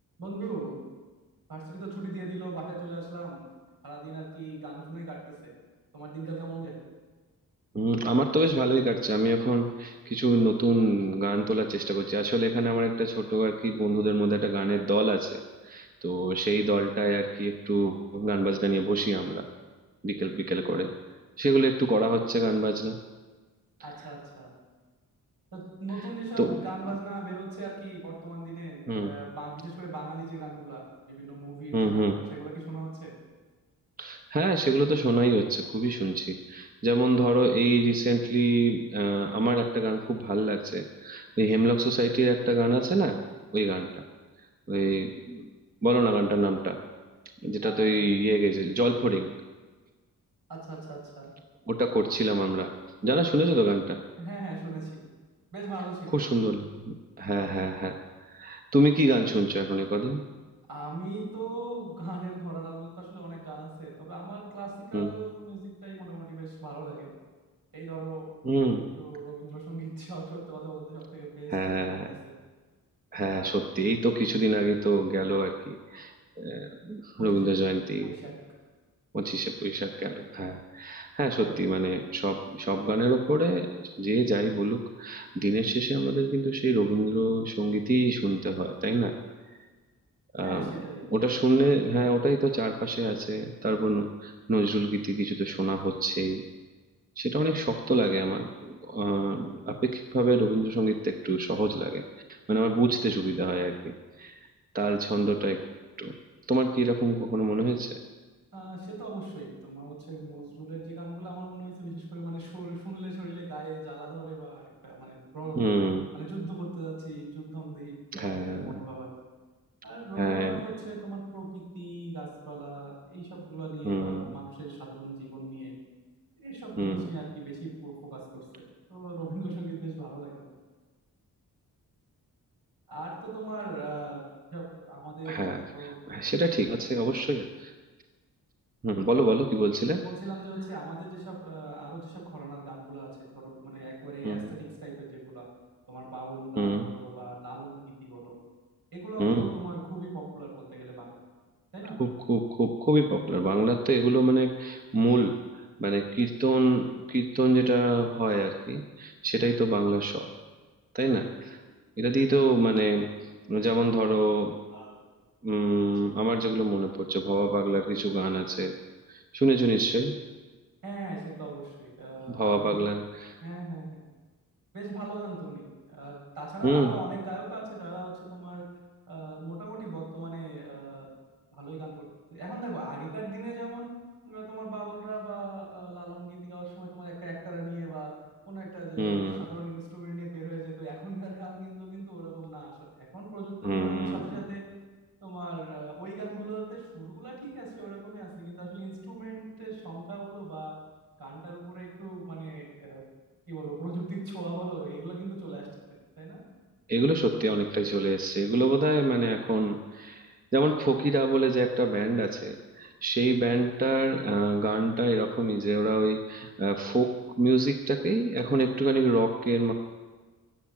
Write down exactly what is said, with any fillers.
বন্ধু, ভার্সিটি তো ছুটি দিয়ে দিল, বাসায় চলে আসলাম। সারাদিন আর কি গান শুনেই কাটতেছে। তোমার দিনকাল কেমন যায়? উম, আমার তো বেশ ভালোই কাটছে। আমি এখন কিছু নতুন গান তোলার চেষ্টা করছি। আসলে এখানে আমার একটা ছোট আর কি বন্ধুদের মধ্যে একটা গানের দল আছে। তো সেই দলটায় আর কি একটু গান বাজনা নিয়ে বসি আমরা বিকেল বিকেল করে। সেগুলো একটু করা হচ্ছে গান বাজনা। আচ্ছা আচ্ছা। তো নতুন যেসব তো গান বাজনা বের হচ্ছে আর কি বর্তমান দিনে, হুম আহ, বা- বিশেষ করে বাঙালি যে গানগুলা, বিভিন্ন মুভির হুম যে হুম গানগুলো, সেগুলো কি শোনা হচ্ছে? হ্যাঁ, সেগুলো তো শোনাই হচ্ছে, খুবই শুনছি। যেমন ধরো এই রিসেন্টলি আমার একটা গান খুব ভাল লাগছে। ওই হেমলক সোসাইটির একটা গান আছে না, ওই গানটা, ওই, বলো না গানটার নামটা, যেটা তো আহ, ইয়ে গেছে জলফড়িং। আচ্ছা আচ্ছা আচ্ছা। ওটা করছিলাম আমরা। জানা, শুনেছো তো গানটা? হ্যাঁ হ্যাঁ, শুনেছি। বেশ ভালো ছিল। খুব সুন্দর। হ্যাঁ হ্যাঁ হ্যাঁ। তুমি কি গান শুনছো এখন এ কদিন? আমি তো গানের ধরার মধ্যে আসলে অনেক গান আছে, তবে আমার ক্লাসিক্যাল হুম মিউজিকটাই মোটামুটি বেশ ভালো লাগে। এই ধরো, হুম। একটু রবীন্দ্রসঙ্গীত সত্যি কথা বলতে সব থেকে বেস্ট একটা হ্যাঁ গান আছে। হ্যাঁ, সত্যি এই তো কিছুদিন আগে তো গেল আর কি, আহ, রবীন্দ্র পঁচিশে জয়ন্তী। বৈশাখ। পঁচিশে বৈশাখ গেল, হ্যাঁ। হ্যাঁ সত্যি, মানে সব সব গানের ওপরে যে যাই বলুক, দিনের শেষে আমাদের কিন্তু সেই রবীন্দ্রসঙ্গীতই শুনতে হয়, তাই না? হ্যাঁ আহ, সেটাই। ওটা শুনলে, হ্যাঁ ওটাই তো চারপাশে আছে। তারপর ন- নজরুল গীতি কিছু তো শোনা হচ্ছেই। সেটা অনেক শক্ত লাগে আমার। আহ, আপেক্ষিকভাবে রবীন্দ্রসঙ্গীতটা একটু সহজ লাগে, মানে আমার বুঝতে সুবিধা হয় আর কি, তাল ছন্দটা একটু। তোমার কি এরকম কখনো মনে হয়েছে? আহ, সে তো অবশ্যই, তোমার হচ্ছে নজরুলের যে গানগুলো আমার মনে হয়েছে বিশেষ করে মানে শর- শুনলে শরীরে গায়ে জ্বালা ধরে, বা একটা মানে র- হুম। মানে যুদ্ধ করতে যাচ্ছি, যুদ্ধংদেহী টাইপের হ্যাঁ একটা মনোভাব আর কি। আর হ্যাঁ। রবীন্দ্রনাথ হচ্ছে তোমার প্রকৃতি, গাছপালা, এইসব গুলা নিয়ে, বা হুম মানুষের সাধারণ জীবন নিয়ে, এইসব হুম। জিনিস নিয়ে আর কি বেশি ফোকাস করছে। তো রবীন্দ্রসঙ্গীত বেশ ভালো লাগে আমার। আর তো তোমার আহ সব আমাদের হ্যাঁ, তো সেটা ঠিক আছে অবশ্যই। হুম, বলো বলো কি বলছিলে? বলছিলাম যে হচ্ছে আমাদের যেসব আহ, আরো যেসব ঘরানার গানগুলো আছে, ধরো মানে একবারে হুম অ্যাস্থেটিক্স টাইপের যেগুলা, তোমার বাউল গান হুম বলো বা নারদ গীতি বলো, এগুলাও হুম। তো তোমার খুবই পপুলার বলতে গেলে বাংলা, তাই না? খুব খুব খুব খুবই পপুলার বাংলার তো এগুলো, মানে মূল, মানে কীর্তন, কীর্তন যেটা হয় আর কি, সেটাই তো বাংলার স্বর, তাই না? এটা দিয়ে তো মানে, যেমন ধরো, উম আমার যেগুলো মনে পড়ছে, ভবা পাগলার কিছু গান আছে, শুনেছো নিশ্চয়ই? হ্যাঁ হ্যাঁ, সে তো অবশ্যই। আহ, ভবা আমি পাগলা। হ্যাঁ হ্যাঁ হ্যাঁ, বেশ ভালো গান তো উনি। আহ, তাছাড়া হুম আরো অনেক গায়ক আছে যারা হচ্ছে তোমার আহ, মোটামুটি বর্তমানে আহ, ভালোই গান করতেছে। এখন দেখো আগেকার দিনে যেমন আহ, তোমার বাউলরা বা আহ, লালন গীতি গাওয়ার সময় তোমার একটা একতারা নিয়ে বা কোনো একটা যে হুম সাধারণ ইনস্ট্রুমেন্ট নিয়ে বের হয়ে যেত, এখনকার গান কিন্তু কিন্তু ওরকম না। আসলে এখন প্রযুক্তির উন্নয়নের হুম। সাথে সাথে তোমার আহ, ওই গানগুলোতে সুরগুলা ঠিক আছে, ওরকমই আছে, কিন্তু আসলে ইনস্ট্রুমেন্টের সংখ্যা বলো বা গানটার উপরে একটু মানে কি বলবো, প্রযুক্তির ছোঁয়া বলো, এগুলো কিন্তু চলে আসতেছে, তাই না? এগুলো সত্যি অনেকটাই চলে এসেছে, এগুলো বোধহয় মানে এখন, যেমন ফকিরা বলে যে একটা ব্যান্ড আছে, সেই ব্যান্ডটার গানটা এরকমই যে ওরা ওই ফোক মিউজিকটাকেই এখন একটুখানি রকের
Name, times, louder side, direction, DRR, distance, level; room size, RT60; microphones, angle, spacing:
voice 1, 0.2-0.8 1.5-3.4 3.8-5.5 5.9-6.7 23.8-24.5 25.5-33.1 47.6-48.1 50.5-51.3 54.2-55.1 55.5-56.2 60.7-67.1 67.7-68.3 69.0-72.4 73.3-73.5 77.2-77.6 78.0-78.3 81.4-81.6 90.4-91.1 108.5-115.6 116.1-119.1 119.8-125.8 126.4-130.5 132.9-134.2 134.5-135.4 135.7-136.0 140.0-145.4 145.9-148.4 148.9-151.2 151.7-152.0 164.2-164.4 164.7-164.9 170.8-172.8 173.4-174.0 174.7-178.6 179.1-181.1 181.5-182.0 182.3-183.9 184.2-188.1 188.5-194.6 195.2-200.7 201.2-203.0 203.5-205.7 206.2-206.4, right 3 dB, 75° right, -1 dB, 5.4 m, -39 dB
voice 2, 7.7-19.4 20.0-20.9 21.4-23.0 26.4-26.5 28.9-29.1 31.7-32.2 34.0-43.2 43.5-44.0 44.7-45.5 45.8-46.8 47.4-49.3 51.7-52.7 53.0-54.0 56.1-58.0 58.3-60.2 64.9-65.1 68.4-68.8 71.5-72.2 73.1-78.1 79.1-89.1 90.3-90.7 91.1-96.4 97.2-102.0 102.3-104.4 104.7-105.6 106.0-106.1 106.5-108.0 115.6-116.1 118.1-118.8 120.2-120.6 123.8-124.4 126.8-127.1 135.3-137.7 138.8-140.0 144.2-144.5 146.6-146.9 149.2-149.5 152.0-155.3 155.8-160.3 160.9-161.6 162.0-163.1 163.5-164.6 165.4-168.7 169.1-170.1 172.3-173.4 176.6-176.9 189.0-189.4 193.6-194.4 206.9-219.7, right 2 dB, 25° right, 5 dB, 0.8 m, -26 dB
17.5 x 7.5 x 7.2 m, 1.3 s
wide cardioid pair, 150°, 35 cm